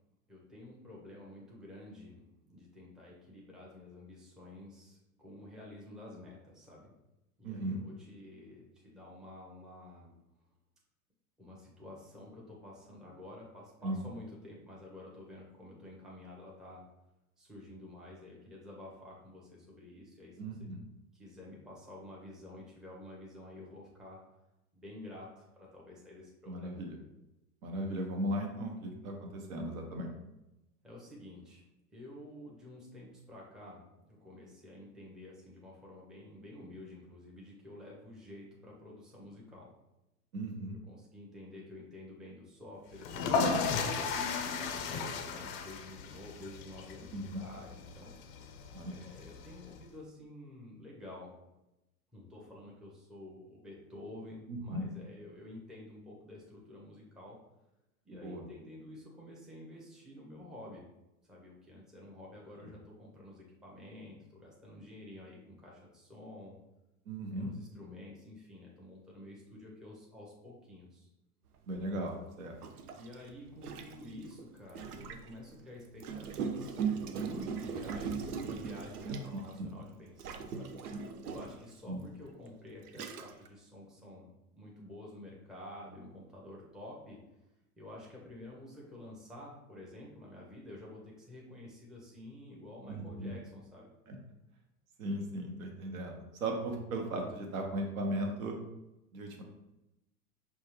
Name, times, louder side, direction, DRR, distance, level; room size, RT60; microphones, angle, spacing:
voice 1, 0.3-2.2 2.5-6.9 7.4-10.1 11.4-16.8 17.4-20.4 21.1-24.2 24.7-26.8 30.8-31.6 31.9-39.7 40.9-48.2 48.8-51.3 52.1-57.4 58.0-60.8 61.2-66.6 67.3-71.1 72.9-87.2 87.8-93.9, left 1 dB, ahead, -4 dB, 0.6 m, -50 dB
voice 2, 7.4-7.8 13.8-14.0 20.4-20.8 26.5-27.0 27.6-30.1 40.3-40.8 47.1-47.4 48.7-49.0 54.5-54.8 58.1-58.4 67.1-67.5 71.7-72.6 79.6-79.7 81.9-82.0 92.9-93.3 94.1-94.2 95.0-98.6 99.1-99.4, right 1 dB, 60° right, 2 dB, 1.0 m, -37 dB
sound 1, 43.0-49.8, left 5 dB, 40° left, 0.5 m, -35 dB
Gurgling, 71.7-71.8 72.6-75.3 76.0-79.6 80.2-81.7 82.4-82.5 82.9-83.5, right 6 dB, 80° right, 0.6 m, -39 dB
5.3 x 2.4 x 3.1 m, 0.94 s
figure-of-eight pair, 95°, 45 cm